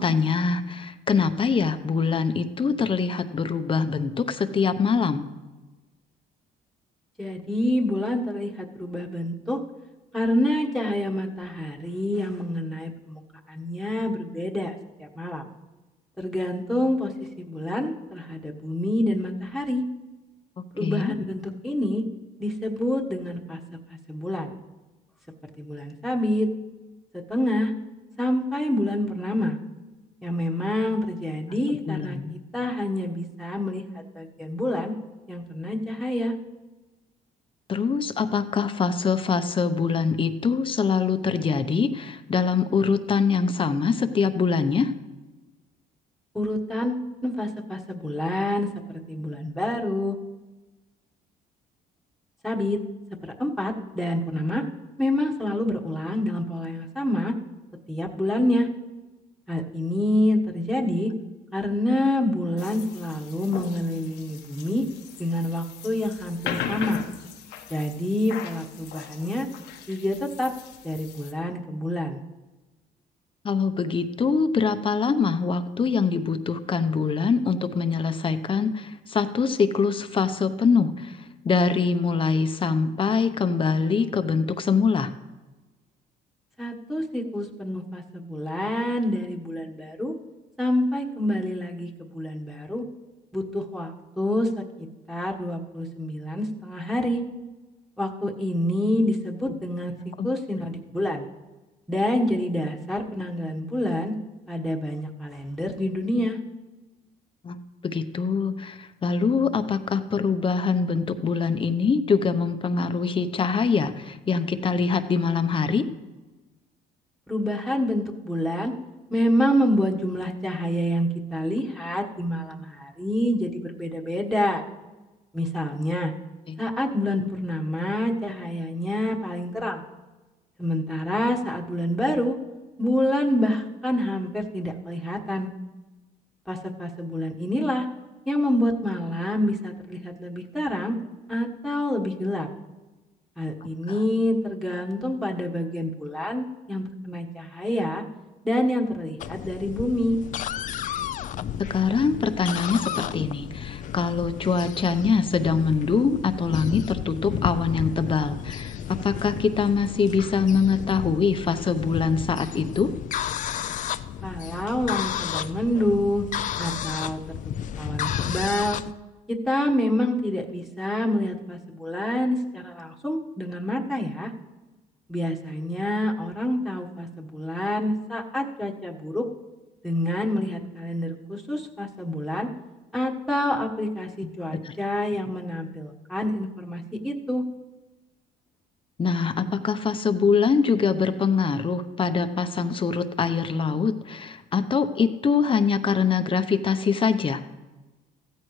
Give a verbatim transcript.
Tanya, kenapa ya bulan itu terlihat berubah bentuk setiap malam? Jadi, bulan terlihat berubah bentuk karena cahaya matahari yang mengenai permukaannya berbeda setiap malam, tergantung posisi bulan terhadap bumi dan matahari. Oke, Perubahan bentuk ini disebut dengan fase-fase bulan, seperti bulan sabit, setengah, sampai bulan purnama, yang memang fase terjadi karena bulan. kita hanya bisa melihat bagian bulan yang kena cahaya. Terus, apakah fase-fase bulan itu selalu terjadi dalam urutan yang sama setiap bulannya? Urutan fase-fase bulan seperti bulan baru, sabit, seperempat, dan purnama memang selalu berulang dalam pola yang sama setiap bulannya. Hal ini terjadi karena bulan selalu mengelilingi bumi dengan waktu yang hampir sama. Jadi pola perubahannya juga tetap dari bulan ke bulan. Kalau begitu, berapa lama waktu yang dibutuhkan bulan untuk menyelesaikan satu siklus fase penuh dari mulai sampai kembali ke bentuk semula? Satu siklus penuh fase bulan dari bulan baru sampai kembali lagi ke bulan baru butuh waktu sekitar dua puluh sembilan setengah hari. Waktu ini disebut dengan siklus sinodik bulan dan jadi dasar penanggalan bulan pada banyak kalender di dunia. Begitu. Lalu, apakah perubahan bentuk bulan ini juga mempengaruhi cahaya yang kita lihat di malam hari? Perubahan bentuk bulan memang membuat jumlah cahaya yang kita lihat di malam hari jadi berbeda-beda. Misalnya, saat bulan purnama cahayanya paling terang, sementara saat bulan baru, bulan bahkan hampir tidak kelihatan. Fase-fase bulan inilah yang membuat malam bisa terlihat lebih terang atau lebih gelap. Hal ini tergantung pada bagian bulan yang terkena cahaya dan yang terlihat dari bumi. Sekarang pertanyaannya seperti ini. Kalau cuacanya sedang mendung atau langit tertutup awan yang tebal, apakah kita masih bisa mengetahui fase bulan saat itu? Kalau langit sedang mendung atau tertutup awan tebal, kita memang tidak bisa melihat fase bulan secara langsung dengan mata ya. Biasanya orang tahu fase bulan saat cuaca buruk dengan melihat kalender khusus fase bulan atau aplikasi cuaca yang menampilkan informasi itu. Nah, apakah fase bulan juga berpengaruh pada pasang surut air laut, atau itu hanya karena gravitasi saja?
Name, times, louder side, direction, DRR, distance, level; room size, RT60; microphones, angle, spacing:
voice 1, 0.0-5.2 20.8-21.1 31.9-32.3 37.7-44.9 73.4-81.2 81.4-85.1 100.2-100.3 107.4-115.9 126.5-126.6 151.7-162.9 184.6-184.7 189.0-197.4, left 5 dB, 30° left, 10 dB, 0.8 m, -24 dB
voice 2, 7.2-9.6 10.1-13.2 13.5-14.7 15.0-15.4 16.2-17.1 17.4-19.8 20.7-22.0 22.4-23.6 23.9-24.5 25.6-26.5 27.3-27.7 28.2-29.6 30.2-34.9 35.3-36.3 46.3-50.1 52.4-52.8 53.2-54.6 55.0-57.3 57.9-58.7 59.5-61.1 61.5-64.9 65.2-67.0 67.7-69.5 69.9-70.5 70.8-72.2 86.6-90.1 90.6-92.8 93.3-94.6 95.1-97.2 98.0-99.9 100.2-101.2 101.9-104.1 104.5-106.4 117.3-118.7 119.1-124.6 125.3-126.1 126.6-129.8 130.6-132.4 132.8-135.5 136.5-137.9 138.3-141.0 141.3-142.5 143.4-148.0 148.4-150.2 164.2-166.3 166.6-167.2 167.8-168.8 169.3-174.3 175.1-179.2 179.8-182.5 182.9-187.4, left 1 dB, ahead, -1 dB, 1.3 m, -27 dB
sound 1, 62.6-71.3, left 8 dB, 80° left, 1.3 m, -38 dB
sound 2, 149.2-168.9, left 10 dB, 50° left, 0.5 m, -32 dB
15.0 x 13.5 x 3.2 m, 1.2 s
cardioid pair, 110°, 17 cm